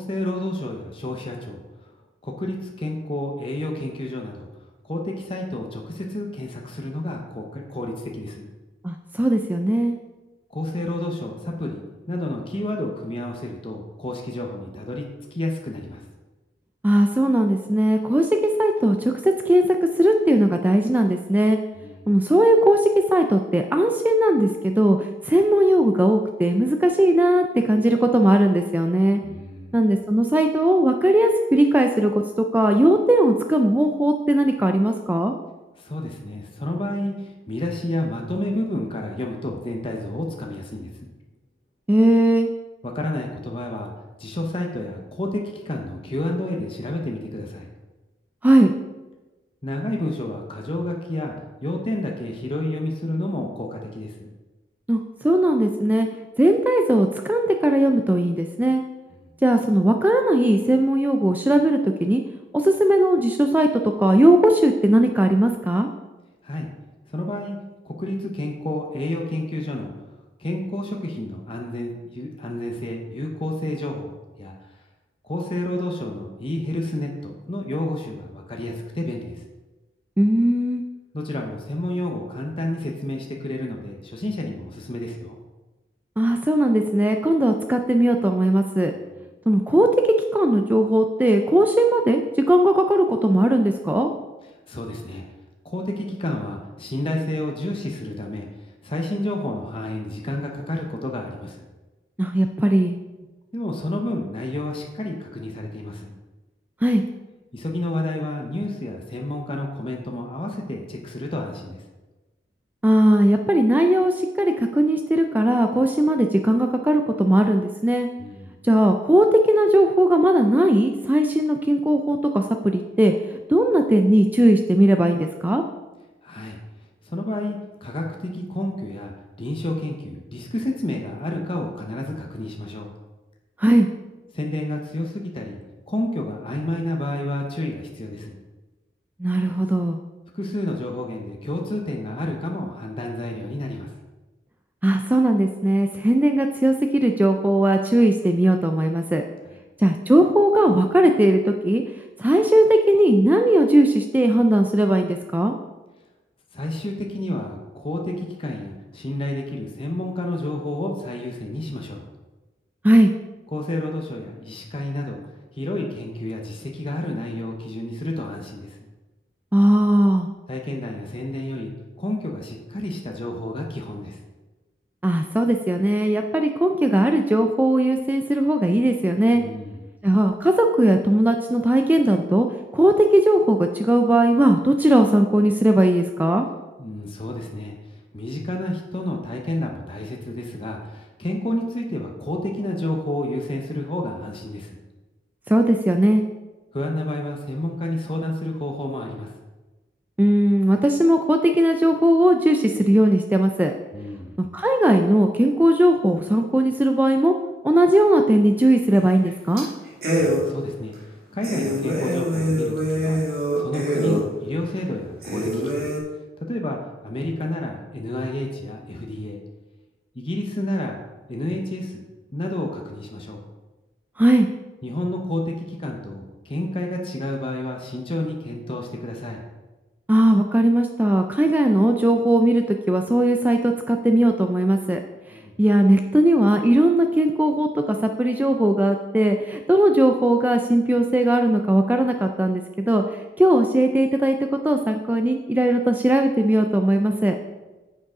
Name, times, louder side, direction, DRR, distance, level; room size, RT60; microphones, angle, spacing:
voice 1, 0.0-1.9 2.2-4.5 4.8-8.5 10.5-16.0 21.8-22.1 29.2-29.8 35.8-40.9 42.8-43.9 44.2-47.7 49.6-51.3 51.6-54.3 66.4-66.7 67.1-67.6 67.8-69.9 70.4-74.1 74.4-74.5 75.2-79.4 81.1-85.4 88.9-89.1 94.7-95.2 95.6-101.7 103.5-106.1 107.5-111.8 118.2-118.5 126.2-126.6 127.0-129.1 129.4-132.9 134.3-135.6 135.9-138.4 140.3-143.9 149.4-149.6 156.5-162.0 163.5-165.2 165.5-168.8 170.5-171.7 172.0-174.2 179.3-179.8 186.8-194.8 196.7-199.3 203.9-204.4 210.2-211.0 211.3-213.2 213.6-215.9 216.4-219.4 220.1-221.0 221.3-222.0 222.3-223.4 224.8-229.4 235.3-235.6, left 1 dB, 30° left, 1 dB, 0.8 m, -30 dB
voice 2, 8.8-10.0 16.8-21.6 22.1-29.2 29.7-35.3 41.9-42.5 48.4-48.7 54.9-56.1 56.4-58.8 59.4-62.2 62.5-63.7 64.0-65.9 80.2-80.8 86.2-88.9 89.5-90.0 90.3-92.2 92.5-94.1 102.2-103.0 106.8-107.0 112.8-118.1 118.6-125.6 133.6-133.9 139.2-140.0 144.8-149.2 149.8-151.8 152.2-155.5 162.8-163.1 169.5-170.3 175.0-179.4 180.0-182.5 182.7-186.5 195.5-196.2 200.2-203.7 204.4-207.3 207.6-209.7 224.2-224.5 230.1-235.0 235.3-244.4 244.6-247.3, right 1 dB, 10° right, 5 dB, 0.3 m, -18 dB
Brazilian Dream, 208.9-209.3 209.6-209.7 210.0-210.4 210.9-211.0 211.4-214.2 214.7-214.8 215.2-216.0, equal, 55° right, 2.2 m, -24 dB
9.4 x 6.6 x 3.7 m, 1.1 s
head